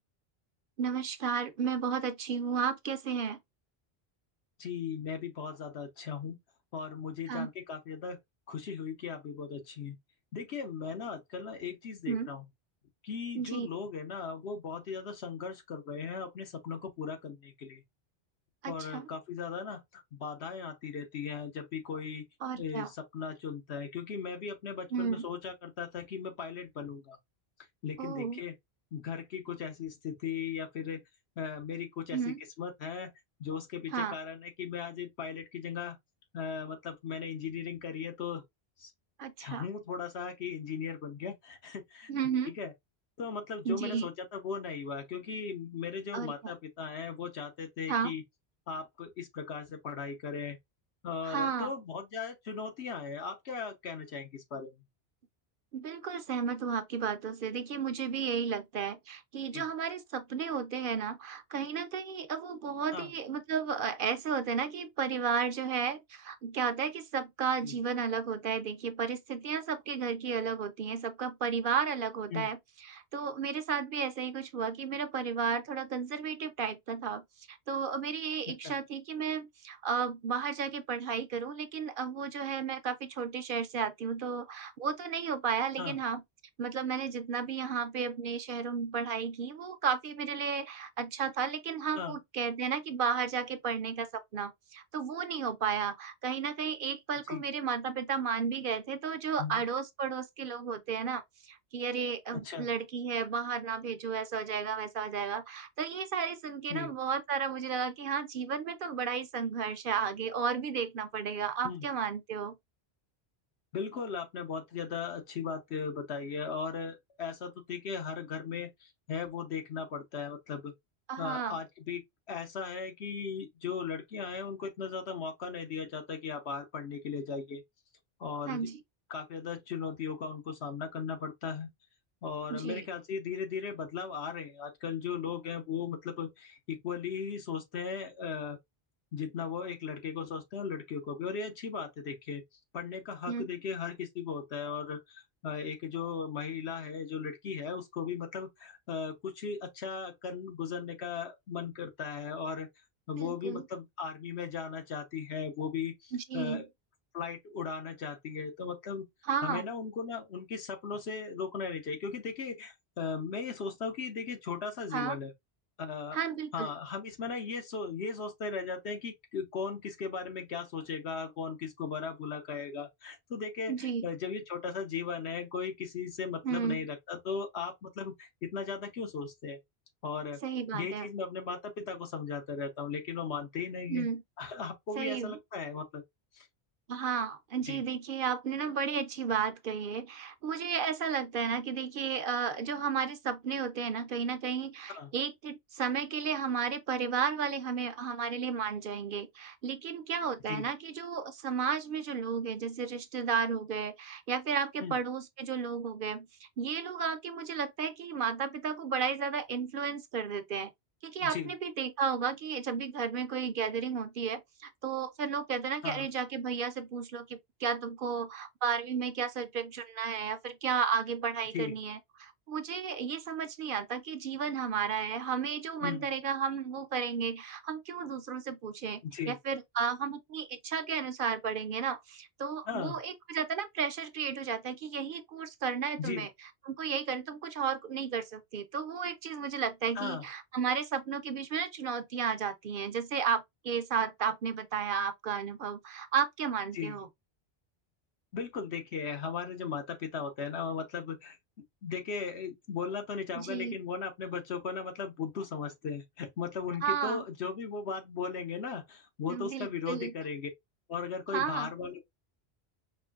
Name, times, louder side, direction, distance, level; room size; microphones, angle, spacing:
voice 1, 0.8-3.4 7.3-7.5 12.1-12.3 13.3-13.7 18.6-19.1 22.4-22.9 24.9-25.3 28.0-28.4 32.1-32.4 33.9-34.2 39.2-39.7 42.1-42.5 43.6-44.1 46.1-46.5 47.9-48.1 51.2-51.7 55.7-86.2 86.6-112.6 121.1-121.6 128.5-128.8 132.5-132.8 143.3-143.5 153.2-153.6 156.1-156.6 159.2-159.6 164.9-165.2 166.1-166.7 173.7-174.1 176.4-176.9 180.4-181.1 183.9-184.2 185.0-185.4 186.9-210.7 211.0-236.3 236.7-247.1 253.3-253.8 256.8-257.2 259.3-260.1 261.3-261.7, right 6 dB, 60° right, 0.7 m, -33 dB
voice 2, 4.6-6.4 6.7-8.2 8.5-9.9 10.3-12.4 13.0-17.8 18.7-22.2 22.5-27.2 27.8-28.5 28.9-31.0 31.4-32.2 32.6-33.1 33.4-36.0 36.3-38.4 38.8-38.9 39.4-42.1 42.4-42.7 43.2-48.2 48.7-50.6 51.0-54.7 59.5-59.6 62.9-63.1 67.6-67.7 72.3-72.5 78.6-78.7 85.8-85.9 91.9-92.2 97.3-97.4 99.4-99.6 102.3-102.7 106.7-106.9 111.6-111.8 113.7-120.7 121.2-122.0 122.3-127.6 128.2-128.7 129.1-131.7 132.2-138.6 139.1-142.4 142.7-152.7 153.1-156.7 157.1-159.1 159.4-165.3 165.8-166.2 166.5-179.6 180.0-180.4 180.7-184.1 184.4-186.0 186.4-186.5 187.7-187.8 194.9-195.1 200.5-200.7 204.8-204.9 211.2-211.5 215.8-216.1 221.5-221.7 225.8-226.1 229.1-229.4 232.7-233.0 236.0-236.3 240.0-240.2 246.7-247.0 248.3-251.4 251.8-260.5 260.9-262.0, left 6 dB, 85° left, 1.2 m, -37 dB
4.8 x 2.6 x 2.3 m
omnidirectional pair, 1.1 m